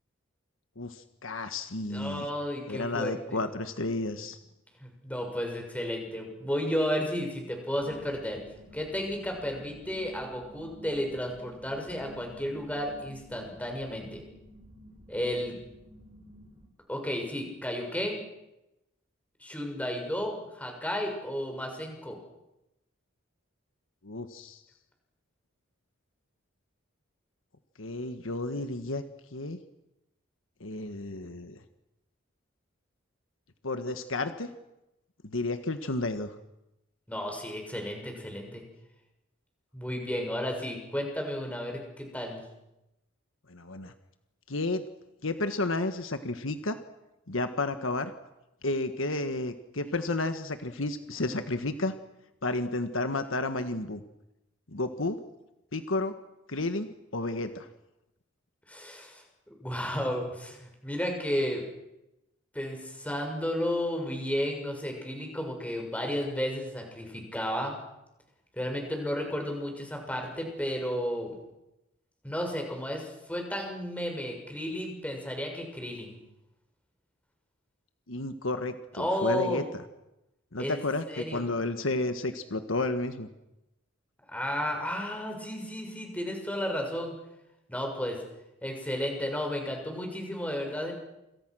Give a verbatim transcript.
Uf, casi. Ay, qué Era la de fuerte. cuatro estrellas. No, pues excelente. Voy yo a ver si, si te puedo hacer perder. ¿Qué técnica permite a Goku teletransportarse a cualquier lugar instantáneamente? El... Ok, sí, Kaioken, Shundaido, Hakai o Masenko. Uf, ok, yo diría que el... por descarte, diría que el Chundaido. No, sí, excelente, excelente. Muy bien, ahora sí, cuéntame una, a ver qué tal. Buena, buena. ¿Qué, qué personaje se sacrifica, ya para acabar? eh, ¿qué, qué personaje se sacrific- se sacrifica para intentar matar a Majin Buu? ¿Goku, Piccolo, Krillin o Vegeta? Wow, mira que pensándolo bien, no sé, Krillin como que varias veces se sacrificaba. Realmente no recuerdo mucho esa parte, pero no sé, como es, fue tan meme Krillin, pensaría que Krillin. Incorrecto, fue Vegeta. Oh, ¿No te ¿en acuerdas que cuando serio? él se, se explotó él mismo? Ah, ah, sí, sí, sí, tienes toda la razón. No, pues, excelente, no, me encantó muchísimo, de verdad.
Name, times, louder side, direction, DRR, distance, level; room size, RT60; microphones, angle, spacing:
voice 1, 0.8-2.3 2.7-4.4 24.0-24.6 27.8-29.0 29.3-29.6 30.6-31.6 33.6-34.5 35.2-36.3 43.5-43.9 44.5-44.8 45.2-46.8 47.3-48.1 48.6-51.9 52.4-54.0 54.7-55.2 55.7-56.1 56.5-57.7 78.1-79.6 80.5-83.3, left 2 dB, 70° left, 8 dB, 1.6 m, -32 dB
voice 2, 1.9-3.4 4.8-8.4 8.7-14.2 15.1-15.5 16.9-18.2 19.4-22.2 37.1-38.6 39.7-42.4 58.7-59.2 59.6-61.6 62.5-67.8 68.6-71.4 72.2-76.1 78.9-79.6 80.6-80.8 81.1-81.5 84.3-87.1 87.7-88.2 88.6-90.9, equal, 5° left, 2 dB, 6.7 m, -33 dB
sound 1, 7.8-16.7, equal, 25° right, 3.5 m, -52 dB
27.5 x 27.0 x 6.4 m, 0.91 s
head